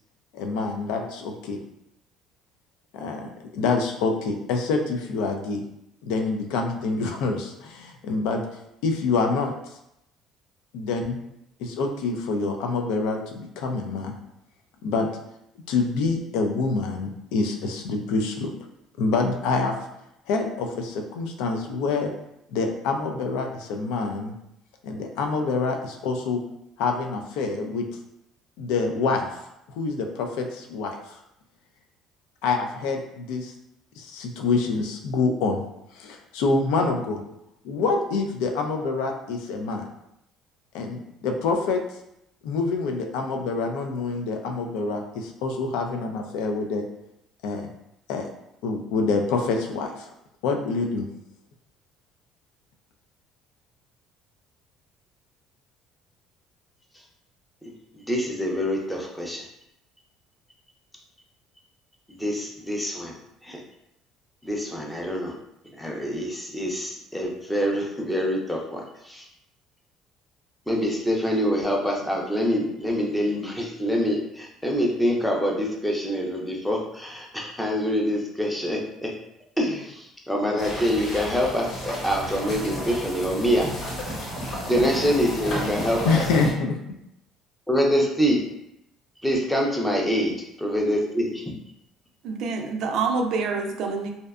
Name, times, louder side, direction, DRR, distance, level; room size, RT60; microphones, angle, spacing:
voice 1, 0.3-1.6 2.9-5.6 6.0-8.4 8.8-9.5 10.7-11.2 11.6-14.2 14.8-15.1 15.7-18.5 19.0-19.7 20.3-22.1 22.5-24.3 24.8-26.4 26.8-27.8 28.6-29.3 29.7-31.2 32.4-33.5 34.0-35.6 35.9-37.2 37.6-39.9 40.7-41.8 42.4-46.8 47.4-47.7 48.1-48.3 48.6-50.1 50.4-51.1 86.0-86.8, left 4 dB, 90° left, 4 dB, 0.3 m, -26 dB
voice 2, 57.6-59.5 62.1-63.6 64.4-65.4 65.8-69.3 70.7-79.1 79.6-84.0 84.6-86.2 87.7-88.4 89.2-91.5, equal, 5° left, -1 dB, 0.5 m, -25 dB
sound 1, 80.6-86.5, equal, 55° left, 0.9 m, -32 dB
voice 3, 92.2-94.1, right 4 dB, 65° right, 4 dB, 0.3 m, -26 dB
2.6 x 2.1 x 2.3 m, 0.81 s
cardioid pair, 120°, 0 cm